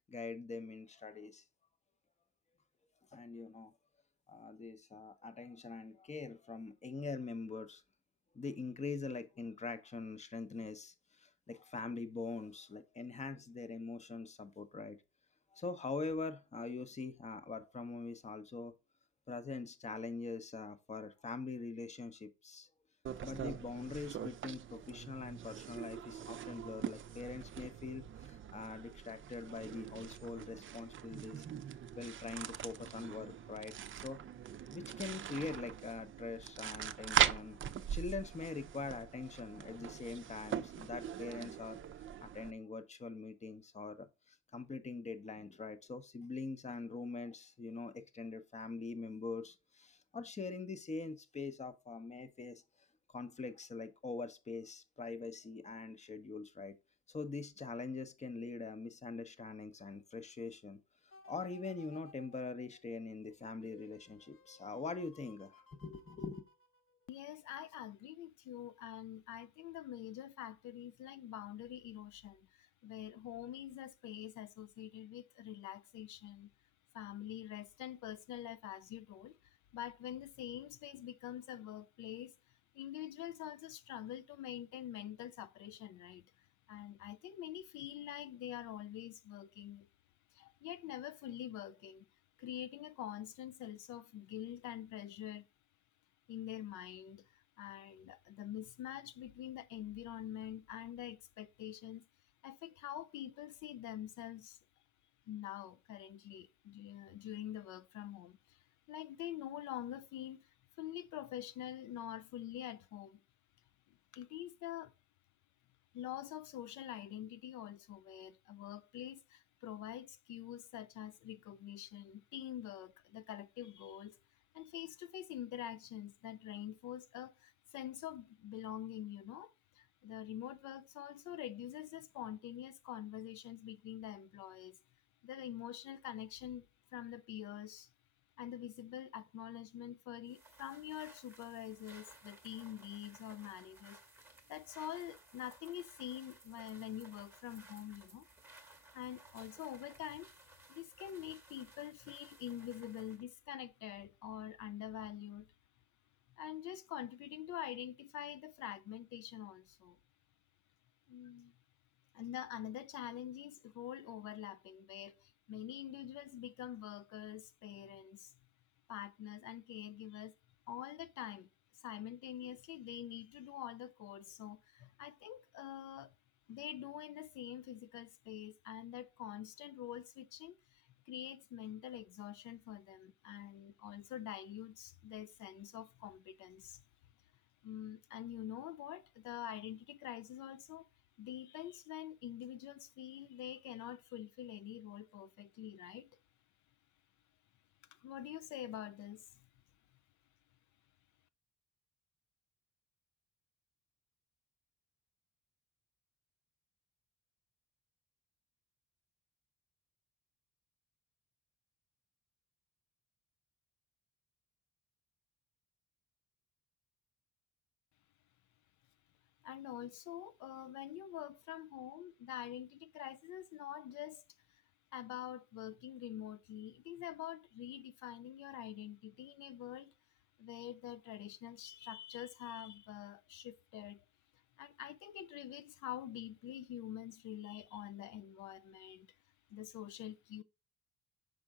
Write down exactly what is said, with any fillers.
guide them in studies, and you know uh, this uh, attention and care from younger members. They increase uh, like interaction, strengthness, like family bonds, like enhance their emotion support, right? So however, uh, you see uh, work from home is also presents challenges uh, for family relationships, but the boundaries between professional and personal life is often blurred. Like parents may feel uh, distracted by the household responsibilities while trying to focus on work, right? So which can create like uh, stress and tension. Children may require attention at the same times that parents are attending virtual meetings or completing deadlines, right? So siblings and roommates, you know, extended family members or sharing the same space of uh, may face conflicts like over space, privacy, and schedules, right? So these challenges can lead uh, misunderstandings and frustration, or even you know temporary strain in the family relationships. Uh, what do you think? Yes, I agree with you, and I think the major factor is like boundary erosion, where home is a space associated with relaxation, family, rest, and personal life, as you told. But when the same space becomes a workplace, individuals also struggle to maintain mental separation, right? And I think many feel like they are always working yet never fully working, creating a constant sense of guilt and pressure in their mind. And the mismatch between the environment and the expectations affect how people see themselves now currently du- during the work from home, like they no longer feel fully professional nor fully at home. It is the loss of social identity also, where a workplace provides cues such as recognition, teamwork, the collective goals, and face-to-face interactions that reinforce a sense of belonging, you know. The remote works also reduces the spontaneous conversations between the employees, the emotional connection from the peers, and the visible acknowledgement for the, from your supervisors, the team leads or managers. That's all. Nothing is seen when, when you work from home, you know. And also over time, this can make people feel invisible, disconnected, or undervalued, and just contributing to identify the fragmentation also. Mm. And the another challenge is role overlapping, where many individuals become workers, parents, partners, and caregivers all the time. Simultaneously, they need to do all the codes. So, I think uh, they do in the same physical space, and that constant role switching creates mental exhaustion for them and also dilutes their sense of competence. Mm, and you know what? The identity crisis also deepens when individuals feel they cannot fulfill any role perfectly, right? What do you say about this? And also, uh, when you work from home, the identity crisis is not just about working remotely, it is about redefining your identity in a world where the traditional structures have uh, shifted. And I think it reveals how deeply humans rely on the environment, the social cues,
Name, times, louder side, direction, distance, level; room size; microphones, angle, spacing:
voice 1, 0.0-1.4 3.1-3.7 4.3-7.8 8.3-15.0 15.5-18.7 19.3-22.7 23.2-31.4 31.9-34.2 34.7-37.6 37.9-41.8 42.2-52.6 53.1-56.7 57.1-60.8 61.3-66.4, left 4 dB, 25° left, 0.7 m, -44 dB
sound 1, 23.0-42.5, right 9 dB, 40° right, 0.5 m, -41 dB
sound 2, 61.1-67.3 67.8-67.9, left 3 dB, 45° left, 1.1 m, -61 dB
voice 2, 67.1-76.5 76.9-89.9 90.3-92.1 92.4-95.5 96.3-102.1 102.4-104.6 105.3-113.2 114.1-114.9 115.9-134.8 135.2-137.9 138.4-144.0 144.5-148.3 148.9-150.3 150.7-155.5 156.4-160.0 161.1-161.5 162.1-168.3 168.9-170.3 170.7-176.1 176.5-186.8 187.6-190.9 191.2-196.1 197.9-199.5 219.4-224.2 224.5-224.6 224.9-229.9 230.4-234.0 234.6-239.1 239.5-240.4, left 12 dB, 75° left, 0.4 m, -46 dB
sound 3, 140.3-153.3, right 2 dB, 10° right, 1.0 m, -60 dB
6.3 x 4.3 x 3.5 m
cardioid pair, 90°, 30 cm